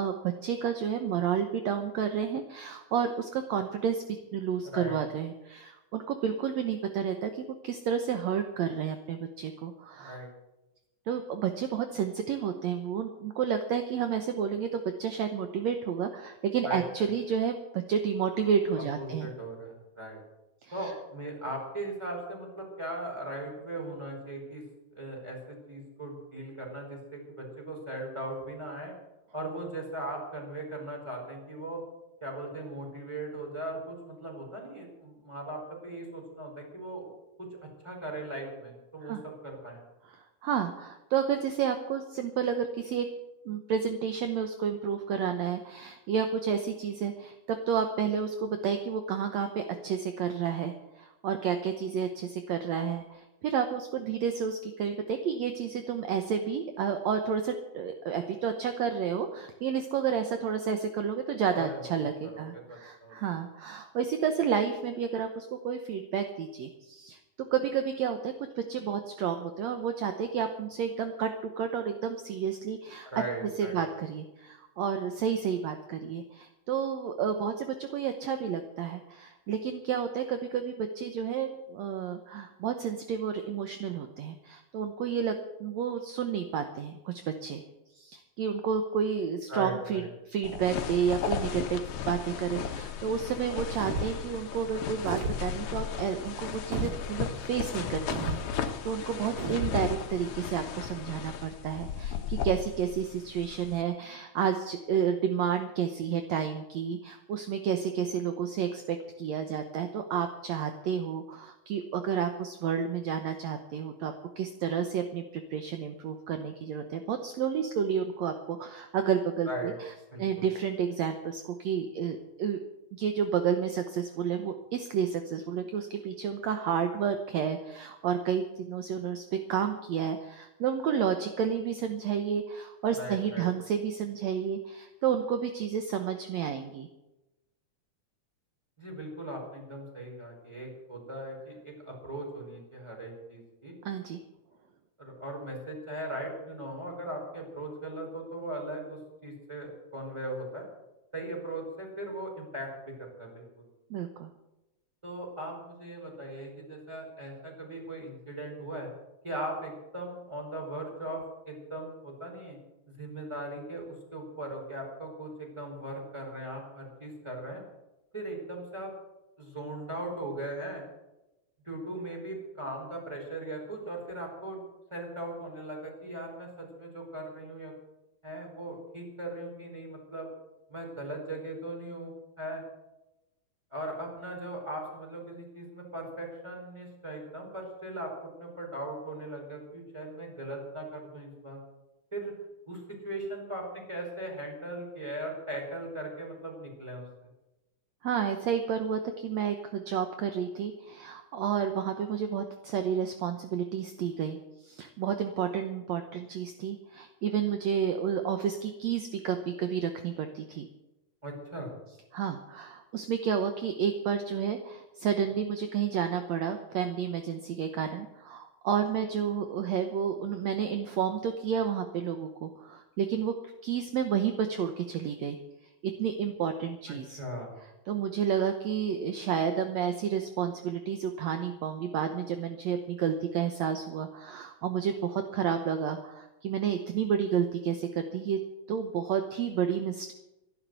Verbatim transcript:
अ, बच्चे का जो है मोरल भी डाउन कर रहे हैं और उसका कॉन्फिडेंस भी लूज़ करवा रहे हैं। उनको बिल्कुल भी नहीं पता रहता कि वो किस तरह से हर्ट कर रहे हैं अपने बच्चे को। तो बच्चे बहुत सेंसिटिव होते हैं, वो उनको लगता है कि हम ऐसे बोलेंगे तो बच्चा शायद मोटिवेट होगा, लेकिन राइट। एक्चुअली जो है बच्चे डिमोटिवेट हो जाते हैं। अपोज़िट हो रहा है, राइट। तो मे आपके हिसाब से मतलब क्या राइट वे होना चाहिए कि इस अ, ऐसे चीज़ को डील करना जिससे कि बच्चे को सेल्फ डाउट भी ना आए और वो जैसा आप कन्वे करना चाहते हैं कि वो क्या बोलते हैं मोटिवेट हो जाए और कुछ मतलब होता नहीं है, माँ-बाप का तो यही सोचना होता है कि वो कुछ अच्छा करे लाइफ़ में, तो वो हाँ। सब कर पाएँ। हाँ, तो अगर जैसे आपको सिंपल अगर किसी एक प्रेज़ेंटेशन में उसको इम्प्रूव कराना है या कुछ ऐसी चीज़ है, तब तो आप पहले उसको बताइए कि वो कहाँ-कहाँ पे अच्छे से कर रहा है और क्या-क्या चीज़ें अच्छे से कर रहा है। फिर आप उसको धीरे से उसकी कहीं बताइए कि ये चीज़ें तुम ऐसे भी अ, और थोड़ा-सा अ, अभी तो अच्छा कर रहे हो, लेकिन इसको अगर ऐसा थोड़ा-सा ऐसे कर लोगे तो ज़्यादा और अच्छा इम्प्रूव लगेगा। करोगे तो अच्छा हो हाँ, जाएगा। और इसी तरह से लाइफ़ में भी अगर आप उसको कोई फीडबैक दीजिए, तो कभी-कभी क्या होता है कुछ बच्चे बहुत स्ट्रॉन्ग होते हैं और वो चाहते हैं कि आप उनसे एकदम कट टू कट और एकदम सीरियसली अच्छे राइट, से राइट। बात करिए और सही-सही बात करिए। तो अ, बहुत से बच्चों को ये अच्छा भी लगता है। लेकिन क्या होता है कभी-कभी बच्चे जो है अ, बहुत सेंसिटिव और इमोशनल होते हैं। तो उनको ये लग वो सुन नहीं पाते हैं कुछ बच्चे, कि उनको कोई strong right, feed right. Feedback दे या कोई नेगेटिव बातें करे। तो उस समय वो चाहते हैं कि उनको अगर कोई बात बतानी है तो आप ए, उनको वो चीज़ें मतलब फेस नहीं करनी है। तो उनको बहुत इनडायरेक्ट तरीके से आपको समझाना पड़ता है कि कैसी-कैसी सिचुएशन है, आज अ, डिमांड कैसी है टाइम की, उसमें कैसे-कैसे लोगों से एक्सपेक्ट किया जाता है। तो आप चाहते हो कि अगर आप उस वर्ल्ड में जाना चाहते हो तो आपको किस तरह से अपनी प्रिपरेशन इम्प्रूव करने की ज़रूरत है। बहुत स्लोली स्लोली उनको आपको अगल-बगल के राइट, अ, बिल्कुल। डिफरेंट एग्ज़ाम्पल्स को कि अ अ, ये जो बगल में सक्सेसफुल है वो इसलिए सक्सेसफुल है कि उसके पीछे उनका हार्ड वर्क है और कई दिनों से उन्होंने उस पे काम किया है। मतलब उनको लॉजिकली भी समझाइए और राइट, सही राइट। ढंग से भी समझाइए, तो उनको भी चीज़ें समझ में आएँगी। जी, बिल्कुल आपने एकदम सही कहा कि एक होता है कि एक अप्रोच होनी चाहिए हर एक चीज़ की हाँ जी। और और मैसेज चाहे राइट क्यों ना हो, अगर आपकी अप्रोच गलत हो तो वो अलग उस चीज़ से कन्वे होता है। सही अप्रोच से फिर वो इम्पैक्ट भी करता है, बिल्कुल। बिल्कुल। तो आप मुझे ये बताइए कि जैसा ऐसा कभी कोई इंसिडेंट हुआ है कि आप एकदम ऑन द वर्ज ऑफ एकदम होता नहीं है, ज़िम्मेदारी के उसके ऊपर हो कि आपका कुछ एकदम वर्क कर रहे हैं, आप हर चीज़ कर रहे हैं, फिर एकदम से आप ज़ोन्ड आउट हो गए हैं ड्यू टू मेबी काम का प्रेशर या कुछ और फिर आपको सेल्फ डाउट होने लगा कि यार मैं सच में जो कर रही हूँ या है वो ठीक कर रही हूँ कि नहीं, मतलब मैं गलत जगह तो नहीं हूँ, है? और अपना जो आप समझ लो किसी चीज़ में परफेक्शनिस्ट है एकदम, पर स्टिल आपको अपने ऊपर डाउट होने लग गया कि शायद मैं गलत ना कर दूँ इस बार। फिर उस सिचुएशन को आपने कैसे हैंडल किया है और टैकल करके मतलब निकले उससे? हाँ, ऐसा एक बार हुआ था कि मैं एक जॉब कर रही थी और वहाँ पे मुझे बहुत सारी रिस्पॉन्सिबिलिटीज़ दी गई। बहुत इम्पोर्टेंट इम्पोर्टेंट चीज़ थी। इवन मुझे अ, ऑफ़िस की कीज़ भी कभी-कभी रखनी पड़ती थी। अच्छा, हाँ, उसमें क्या हुआ कि एक बार जो है सडनली मुझे कहीं जाना पड़ा फैमिली इमरजेंसी के कारण और मैं जो है वो उन मैंने इन्फॉर्म तो किया वहाँ पे लोगों को, लेकिन वो कीज़ मैं वहीं पर छोड़ के चली गई, इतनी इम्पोर्टेंट चीज़। अच्छा। तो मुझे लगा कि शायद अब मैं ऐसी रिस्पॉन्सिबिलिटीज़ उठा नहीं पाऊँगी। बाद में जब मुझे अपनी गलती का एहसास हुआ और मुझे बहुत खराब लगा कि मैंने इतनी बड़ी गलती कैसे कर दी, ये तो बहुत ही बड़ी मिस्टेक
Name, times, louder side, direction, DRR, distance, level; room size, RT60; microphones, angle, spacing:
voice 1, 0.0-10.2 11.1-19.3 20.6-20.9 39.0-39.2 40.1-40.2 40.4-43.1 43.5-73.1 73.6-85.4 85.6-87.6 88.0-91.8 92.1-119.9 120.2-122.6 122.9-136.9 143.9-144.2 153.9-154.3 198.0-204.4 204.6-210.7 212.1-223.3 223.6-225.4 226.0-227.2 227.9-238.4 238.7-240.1, right 8 dB, 70° right, 7 dB, 2.0 m, -31 dB
voice 2, 4.6-5.0 10.0-10.3 16.6-17.1 18.8-20.2 20.7-24.6 24.9-28.9 29.3-31.8 32.2-37.1 37.4-37.5 37.8-39.8 61.5-63.2 73.0-73.8 89.5-90.1 119.4-119.7 120.1-120.5 132.9-133.5 138.8-143.7 145.0-150.7 151.1-153.7 155.0-158.9 159.2-162.6 162.9-167.6 168.1-168.9 169.4-170.8 171.6-174.6 174.9-177.7 178.2-180.3 180.7-182.6 183.7-191.6 192.1-192.3 192.7-197.0 211.2-211.7 226.9-227.5, right 1 dB, 10° right, 0 dB, 4.8 m, -39 dB
sound 1, 90.4-103.8, left 8 dB, 65° left, 1.6 m, -36 dB
sound 2, 93.7-94.3 95.0-95.4 96.7-97.0 98.1-98.4 99.4-99.8, right 2 dB, 45° right, 3.8 m, -32 dB
13.5 x 11.5 x 8.0 m, 0.96 s
omnidirectional pair, 3.6 m